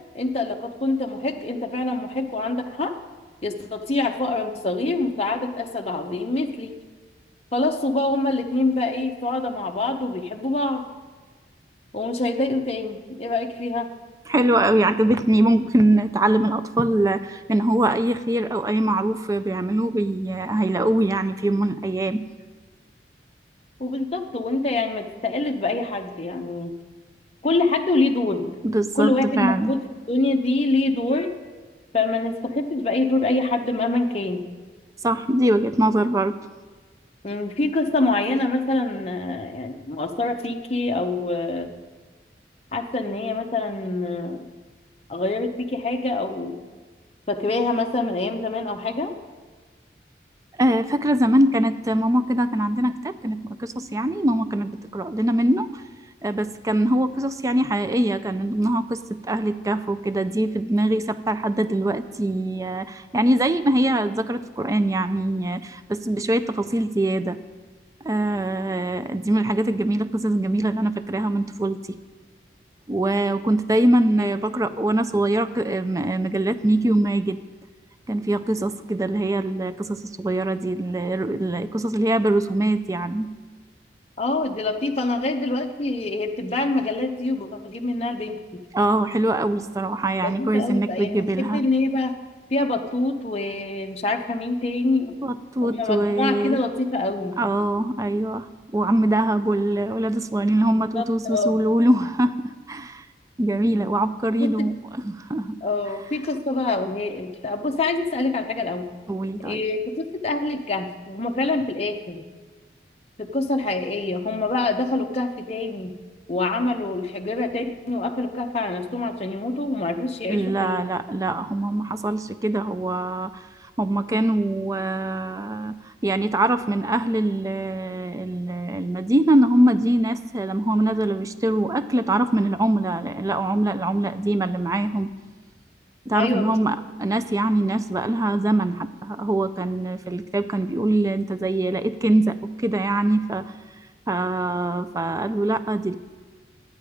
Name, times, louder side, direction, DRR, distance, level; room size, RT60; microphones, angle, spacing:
voice 1, 0.1-2.9 3.4-6.7 7.5-10.8 11.9-13.9 23.8-26.7 27.4-28.5 28.9-29.8 30.1-31.3 31.9-34.4 37.2-41.7 42.7-44.4 45.1-46.6 47.3-49.1 74.2-74.5 84.2-88.4 90.2-92.1 92.5-95.1 95.6-97.3 100.9-101.6 103.6-103.9 104.4-104.7 105.6-108.9 109.4-112.2 113.2-115.9 116.3-120.9 136.1-136.6, left 2 dB, 35° left, 3 dB, 0.7 m, -25 dB
voice 2, 14.3-22.2 28.6-29.7 35.0-36.4 50.6-55.8 56.2-67.4 68.0-72.0 72.9-77.4 78.1-83.3 88.7-91.6 95.2-96.6 97.4-98.5 98.7-103.0 103.4-105.6 109.1-109.6 120.3-123.4 123.8-125.8 126.0-135.1 136.1-143.5 144.1-146.0, right 1 dB, 20° right, 11 dB, 0.4 m, -23 dB
11.0 x 8.7 x 4.9 m, 1.4 s
head